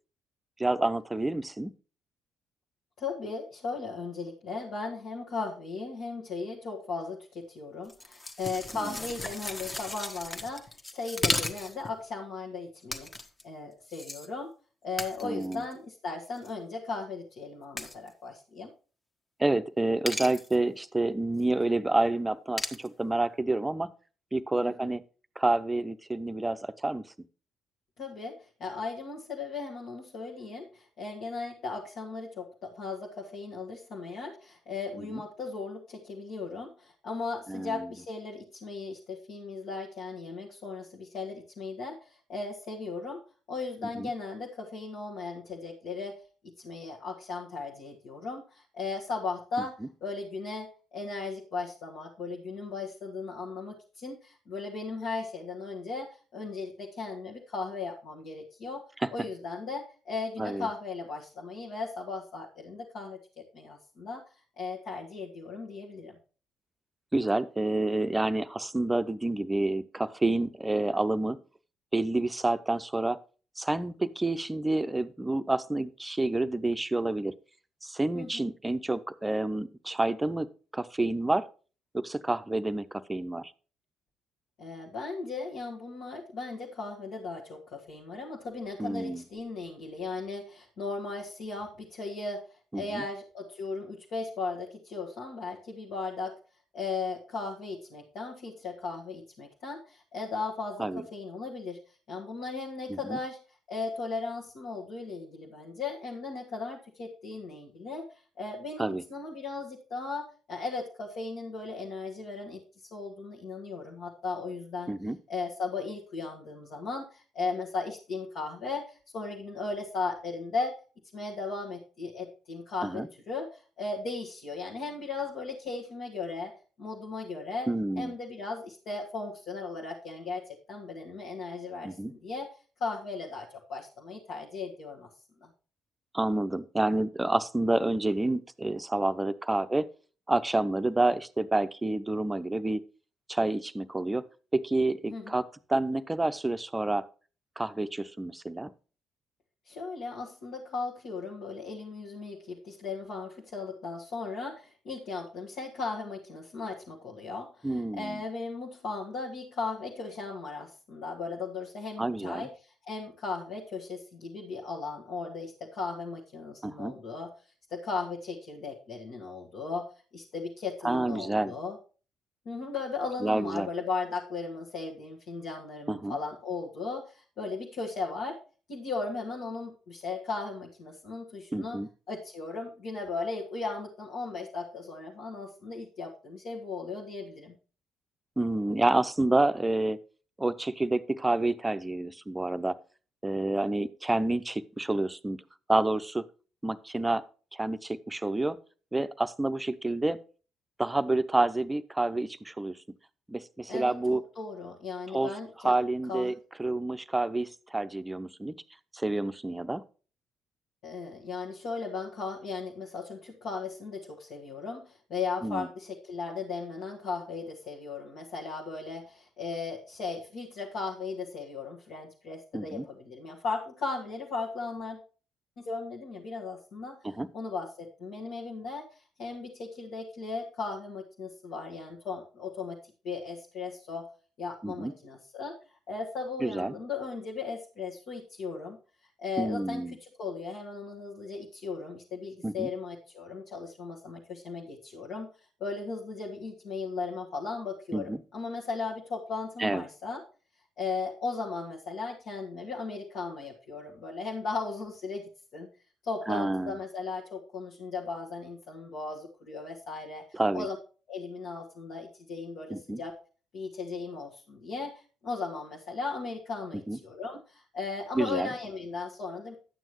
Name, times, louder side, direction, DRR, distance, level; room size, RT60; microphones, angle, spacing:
voice 1, 0.6-1.7 8.7-8.9 15.2-15.6 19.4-23.9 24.3-25.0 25.4-27.0 37.5-37.9 43.9-44.1 59.0-59.1 60.4-60.7 67.1-71.4 71.9-73.2 73.6-77.3 77.8-80.5 80.7-81.5 81.9-83.5 88.8-89.2 92.7-93.0 100.8-101.0 102.9-103.2 108.8-109.0 114.9-115.2 122.8-123.1 127.7-128.1 131.8-132.1 136.1-139.9 140.3-142.8 143.3-144.2 144.5-147.0 147.6-148.7 157.6-158.2 162.0-162.5 166.6-166.9 170.8-171.5 173.2-173.7 175.9-176.2 181.5-181.9 188.4-190.0 190.4-192.8 193.2-195.4 195.7-196.2 196.6-197.2 197.5-198.6 198.9-200.2 200.8-202.8 203.3-204.2 205.1-205.3 205.6-206.3 206.6-208.6 208.9-209.8 215.4-215.7 222.5-222.9 227.0-227.3 234.6-234.9 236.4-236.7 239.4-239.9 242.4-242.7 247.9-248.2 249.6-249.8 256.3-256.7 260.3-260.7 262.7-263.0 266.9-267.0 268.1-268.5, right 2 dB, 15° right, 13 dB, 0.7 m, -28 dB
voice 2, 3.0-13.1 13.4-14.5 14.8-18.7 24.6-24.9 28.0-43.2 43.5-46.2 46.6-58.8 59.1-64.2 64.6-66.2 78.1-78.5 84.6-92.4 92.7-96.4 96.7-101.8 102.1-103.4 103.7-108.1 108.4-112.6 112.9-114.9 115.3-120.8 121.1-126.5 126.8-127.7 128.0-132.5 132.8-135.1 135.4-135.5 145.1-145.4 149.7-167.3 167.7-169.9 170.1-171.8 172.5-178.4 178.7-181.8 182.1-187.6 203.7-205.8 206.1-206.3 210.8-225.0 225.6-227.0 227.3-228.9 229.2-232.8 233.0-234.1 234.4-235.6 235.9-238.8 239.2-245.3 245.6-250.2 250.8-255.2 255.5-255.7 256.0-260.8 261.1-263.2 263.5-269.6, left 4 dB, 60° left, -3 dB, 1.7 m, -37 dB
sound 1, 7.9-11.9 12.9-13.4 13.9-14.3 15.0-15.7 16.3-16.5 17.8-18.1 20.1-20.6 22.6-22.9, left 2 dB, 25° left, 1.4 m, -35 dB
12.0 x 9.0 x 3.1 m, 0.36 s
figure-of-eight pair, 45°, 0 cm